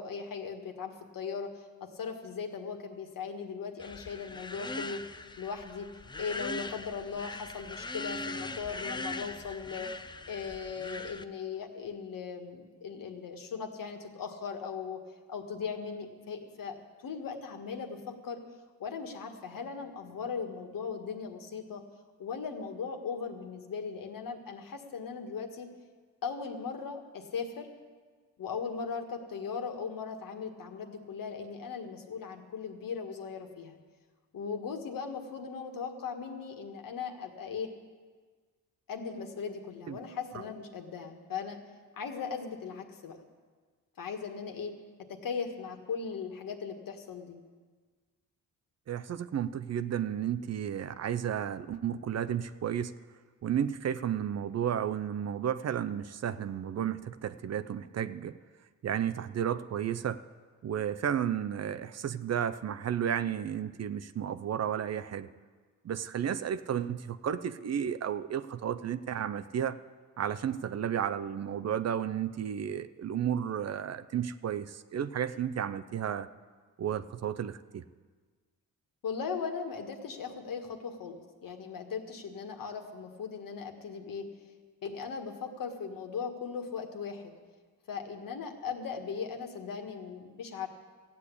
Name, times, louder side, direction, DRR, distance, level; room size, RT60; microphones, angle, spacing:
voice 1, 0.0-5.0 5.4-5.9 6.2-9.9 10.3-15.0 15.3-18.4 18.8-21.8 22.2-25.7 26.2-27.7 28.4-33.8 34.3-37.7 38.9-41.6 42.0-43.2 44.0-44.7 45.1-47.4 79.0-81.2 81.4-84.3 84.8-87.3 87.9-90.7, left 6 dB, 65° left, 4 dB, 1.7 m, -38 dB
sound 1, 3.8-11.2, left 2 dB, 15° left, 0.5 m, -40 dB
voice 2, 48.9-52.9 53.4-58.4 58.8-60.2 60.6-65.3 65.8-69.8 70.2-76.3 76.8-77.8, right 9 dB, 45° right, 12 dB, 0.5 m, -32 dB
14.5 x 8.3 x 8.4 m, 1.5 s
cardioid pair, 100°, 35 cm